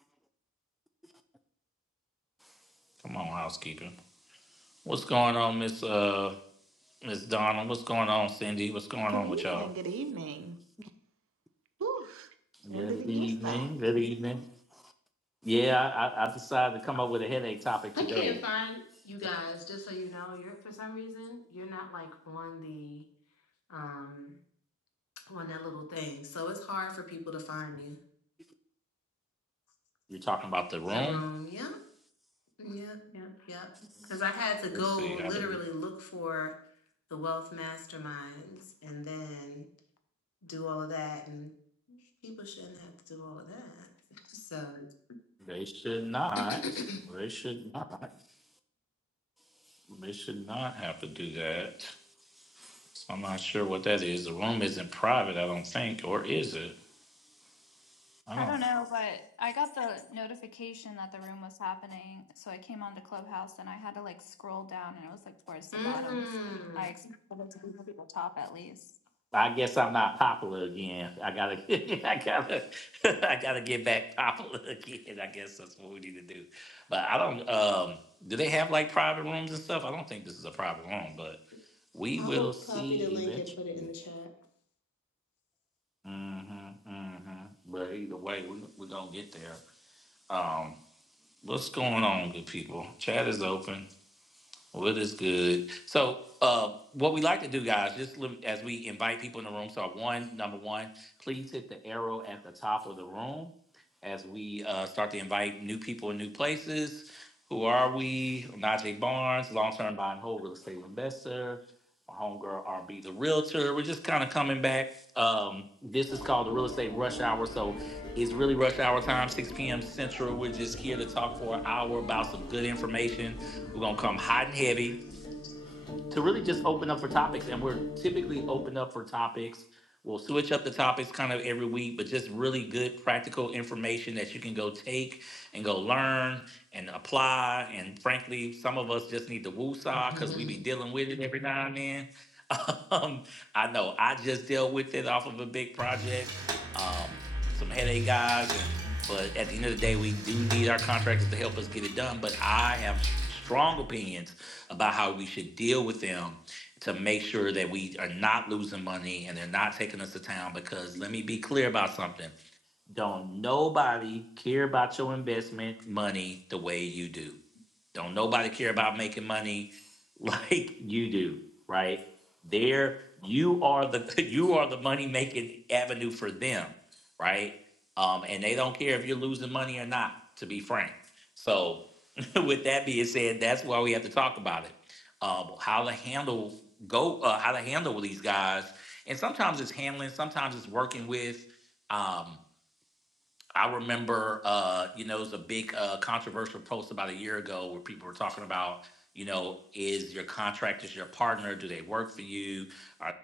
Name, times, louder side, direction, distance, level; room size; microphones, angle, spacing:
voice 1, 3.0-3.9 4.9-6.4 7.0-9.7 12.6-14.5 15.4-18.4 30.1-31.2 34.0-34.1 34.7-35.6 45.4-46.6 47.1-48.1 49.9-52.0 52.6-56.7 58.3-58.5 69.3-81.4 81.9-83.4 83.8-83.9 86.0-89.6 90.3-90.8 91.4-93.9 94.7-103.5 104.0-111.6 112.1-125.0 126.1-129.6 130.0-146.3 146.7-147.2 147.5-162.3 163.0-167.4 167.9-169.9 170.2-172.0 172.4-176.7 177.2-177.5 178.0-181.0 181.4-181.8 182.2-186.5 186.8-191.4 191.9-192.4 193.5-203.1, equal, ahead, 0.3 m, -32 dB
voice 2, 9.1-10.6 11.8-12.3 12.7-13.7, right 5 dB, 60° right, 0.6 m, -36 dB
voice 3, 17.9-23.0 23.7-24.4 25.3-28.0 30.9-31.8 32.6-33.7 34.1-36.5 37.1-39.7 40.4-41.5 41.9-42.0 42.2-43.9 44.3-44.9 46.4-47.0 65.7-66.9 82.2-84.3 125.4-125.6 139.9-140.6, left 3 dB, 85° left, 0.9 m, -37 dB
voice 4, 58.4-66.3 66.8-66.9 67.3-68.8, left 7 dB, 70° left, 0.5 m, -37 dB
sound 1, 116.1-128.6, left 1 dB, 20° left, 1.0 m, -40 dB
sound 2, 145.8-153.8, equal, 15° right, 1.0 m, -33 dB
6.8 x 5.7 x 3.2 m
head